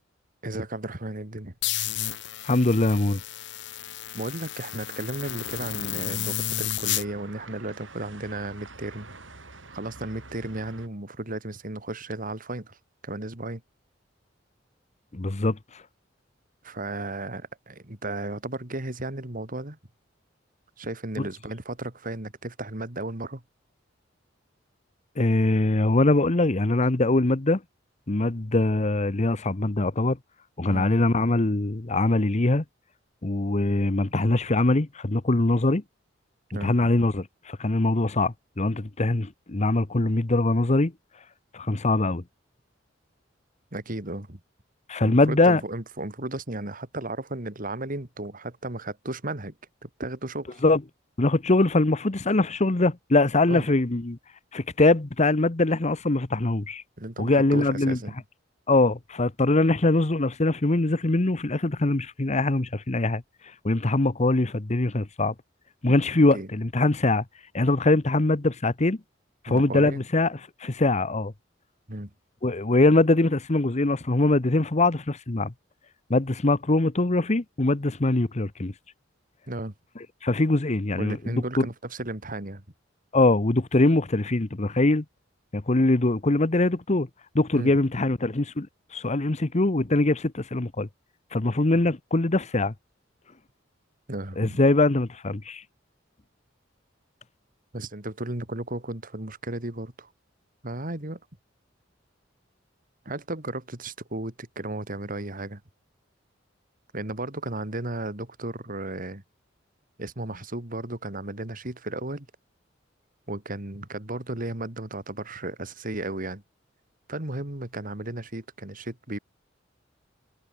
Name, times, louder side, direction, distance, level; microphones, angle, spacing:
voice 1, 0.4-1.5 4.1-9.1 9.4-12.8 13.0-13.6 16.6-19.8 20.8-23.4 30.7-31.0 36.5-36.9 43.7-44.4 45.0-49.5 49.8-50.6 53.5-53.7 57.0-58.2 66.3-66.5 69.5-70.0 71.9-72.1 79.5-79.7 81.0-82.6 87.5-87.7 94.1-94.6 97.7-100.1 100.6-101.2 103.1-105.6 106.9-109.2 110.0-112.3 113.3-116.4 117.1-119.2, right 2 dB, 45° right, 3.5 m, -34 dB
sound 1, 1.6-7.0, left 11 dB, 70° left, 2.3 m, -32 dB
voice 2, 2.4-3.2 15.1-15.6 21.2-21.3 25.2-27.6 28.1-30.2 30.6-32.6 33.2-35.8 36.6-40.9 41.5-42.2 44.9-45.6 50.6-50.8 51.2-54.2 54.5-56.8 57.2-58.0 58.7-63.2 63.6-65.3 65.8-67.2 67.5-69.0 69.4-71.3 72.4-75.5 76.1-78.7 80.2-81.2 81.6-81.7 83.1-85.0 85.5-87.1 87.3-88.7 88.9-90.9 91.3-92.7 94.4-95.6, left 2 dB, 35° left, 1.0 m, -22 dB
sound 2, 5.5-10.9, right 3 dB, 85° right, 6.6 m, -47 dB
head